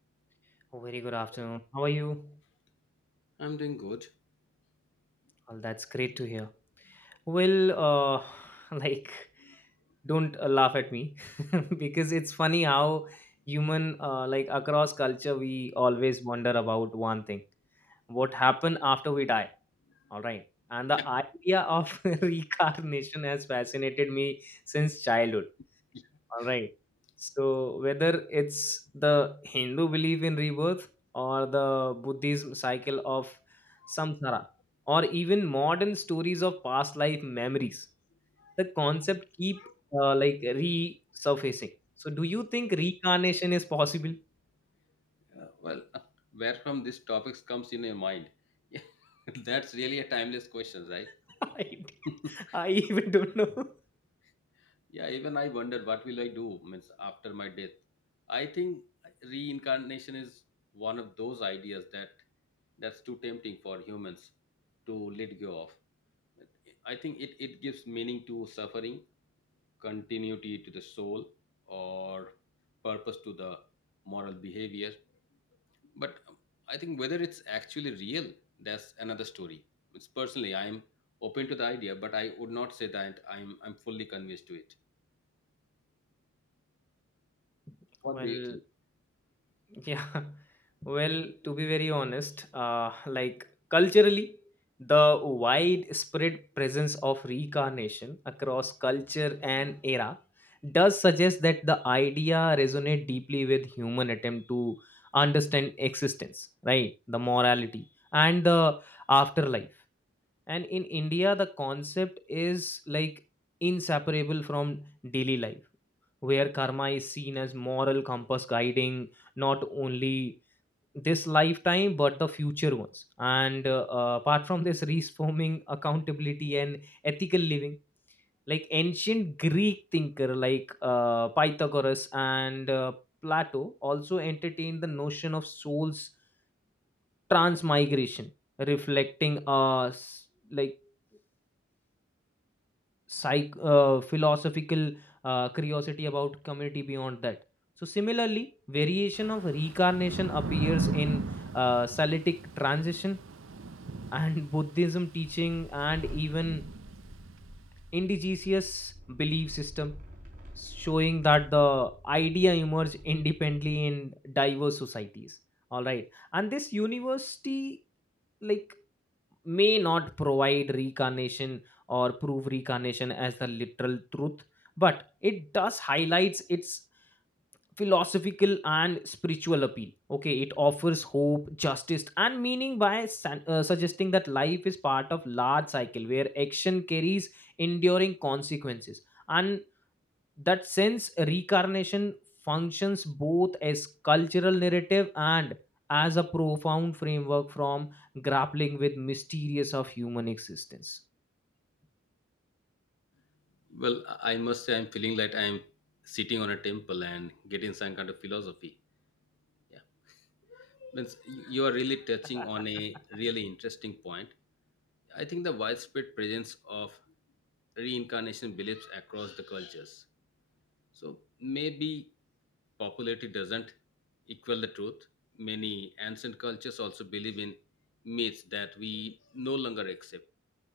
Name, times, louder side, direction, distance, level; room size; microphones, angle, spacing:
voice 1, 0.7-2.3 5.5-6.5 7.3-9.3 10.0-17.4 18.1-19.5 20.1-20.4 20.7-25.5 26.3-26.7 27.2-30.9 31.1-33.4 33.9-34.5 34.9-37.8 38.6-39.6 39.9-41.7 42.0-44.2 51.5-51.9 52.5-53.7 88.1-88.6 89.8-90.4 90.8-93.4 93.7-94.4 94.8-100.2 100.6-104.7 105.1-107.8 108.1-109.7 110.5-113.2 113.6-115.6 116.2-119.1 119.4-120.3 120.9-127.8 128.5-132.9 133.2-136.1 137.3-138.3 138.6-140.2 140.5-140.7 143.1-145.0 145.2-147.4 147.8-153.2 154.1-156.6 157.9-160.0 160.6-165.4 165.7-167.8 168.4-168.6 169.5-171.6 171.9-174.4 174.8-176.8 177.8-187.3 187.6-189.0 189.3-189.6 190.5-192.1 192.5-195.6 195.9-201.0, left 1 dB, 10° left, 0.9 m, -28 dB
voice 2, 3.4-4.1 9.4-9.6 21.0-21.1 25.9-26.0 26.4-26.5 33.8-34.0 38.4-38.5 39.6-39.7 45.3-46.0 46.3-48.3 48.7-48.9 49.3-51.1 52.1-52.6 54.9-57.8 58.3-60.4 60.7-62.1 62.8-64.3 64.9-65.8 66.8-69.0 69.8-71.3 71.7-72.3 72.8-73.6 74.1-75.0 75.9-76.4 76.7-79.6 79.9-80.8 81.2-84.6 88.0-88.6 203.7-205.7 206.0-208.7 209.7-209.8 210.5-214.3 215.1-217.0 217.8-220.0 221.0-222.1 222.8-223.7 224.3-225.0 225.4-227.6 228.0-230.2, left 5 dB, 65° left, 0.7 m, -36 dB
Thunder / Rain, 149.1-157.5, right 3 dB, 80° right, 0.8 m, -36 dB
sound 1, 155.2-163.8, equal, 40° right, 4.6 m, -47 dB
13.5 x 7.8 x 3.4 m
head